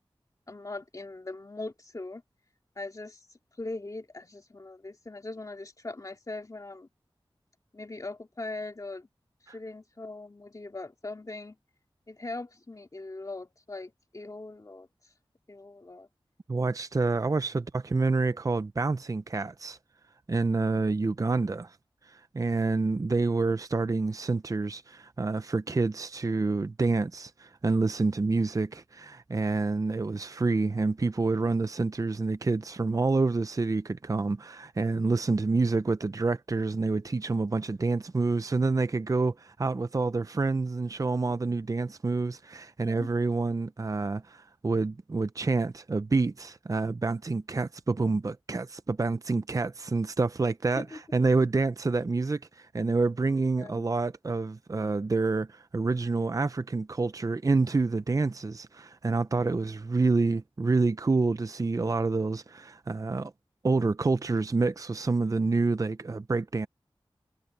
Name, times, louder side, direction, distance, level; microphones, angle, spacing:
voice 1, 0.5-2.2 2.8-3.3 3.6-6.9 7.7-9.1 9.5-11.6 12.1-14.9 15.5-16.1 42.8-43.1 50.8-51.0 53.3-53.8, left 2 dB, 40° left, 2.2 m, -40 dB
voice 2, 16.5-19.8 20.3-21.8 22.1-63.3 63.6-66.7, right 3 dB, 40° right, 0.5 m, -28 dB
wide cardioid pair, 80°, 9 cm